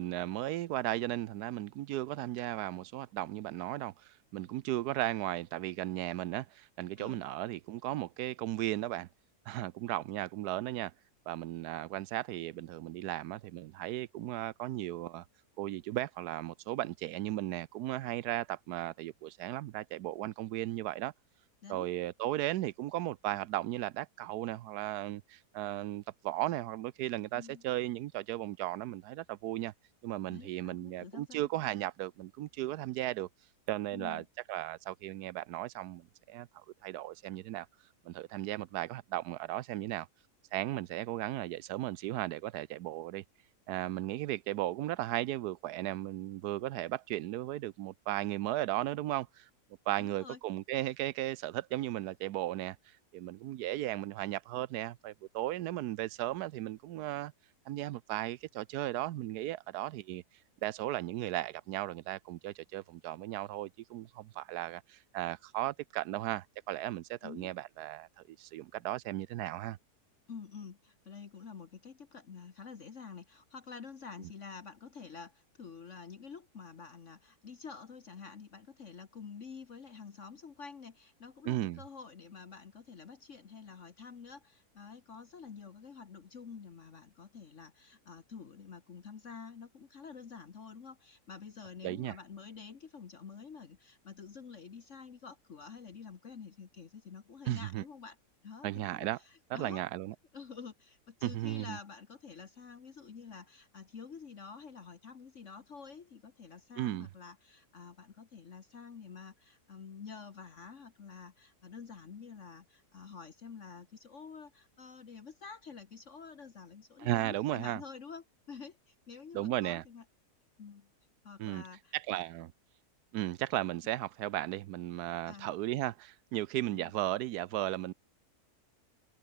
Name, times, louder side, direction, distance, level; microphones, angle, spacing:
voice 1, 0.0-9.1 9.5-10.9 11.3-15.2 15.6-21.1 21.7-29.7 30.0-33.3 33.7-37.7 38.0-40.1 40.5-43.2 43.7-49.5 49.9-57.3 57.7-60.2 60.6-69.8 81.4-81.8 91.8-92.2 97.5-97.8 98.6-99.2 99.5-100.1 101.2-101.8 106.8-107.1 117.0-117.8 119.3-119.8 121.4-121.6 121.9-122.5 123.1-127.9, right 15 dB, 80° right, 1.2 m, -36 dB
voice 2, 21.6-21.9 27.3-27.6 30.3-31.5 33.9-34.3 50.0-50.4 67.2-67.5 70.3-98.2 98.4-99.9 100.3-120.0 120.6-120.9 121.2-122.2 125.3-125.6 126.7-126.9, left 5 dB, 50° left, 1.6 m, -49 dB
omnidirectional pair, 1.7 m